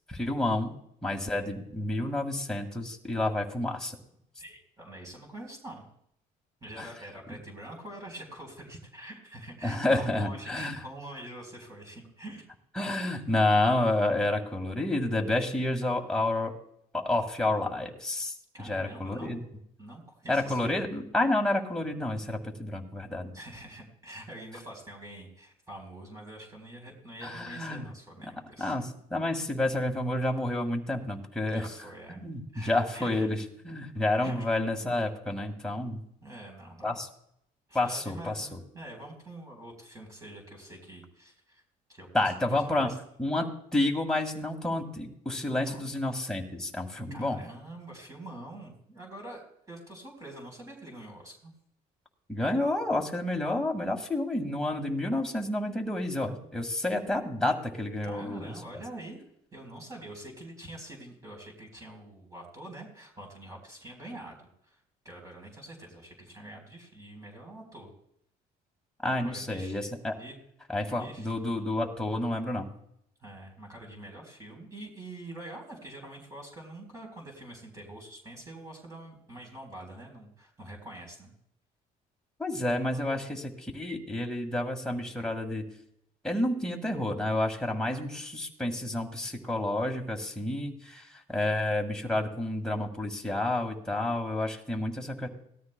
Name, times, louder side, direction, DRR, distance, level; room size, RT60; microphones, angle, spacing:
voice 1, 0.1-4.0 6.8-6.9 9.6-10.8 12.8-16.5 16.9-19.4 20.3-23.3 27.2-27.9 28.6-31.7 32.2-36.0 36.8-37.1 37.7-38.6 42.1-42.9 43.2-47.4 52.3-58.5 69.0-70.2 70.7-72.7 82.4-85.6 86.2-95.3, left 1 dB, 5° left, 1 dB, 1.9 m, -30 dB
voice 2, 4.4-5.9 6.6-12.4 18.5-19.4 19.8-20.8 23.3-28.7 31.5-32.2 32.5-33.3 34.2-34.5 36.2-37.0 37.7-41.6 41.9-43.0 45.7-45.8 47.1-51.5 58.0-59.2 59.5-64.4 64.6-64.8 65.0-67.9 69.2-69.9 70.2-70.4 71.0-71.3 73.2-81.3, right 1 dB, 20° right, 1 dB, 4.1 m, -45 dB
18.5 x 13.0 x 2.2 m, 0.71 s
cardioid pair, 110°, 17 cm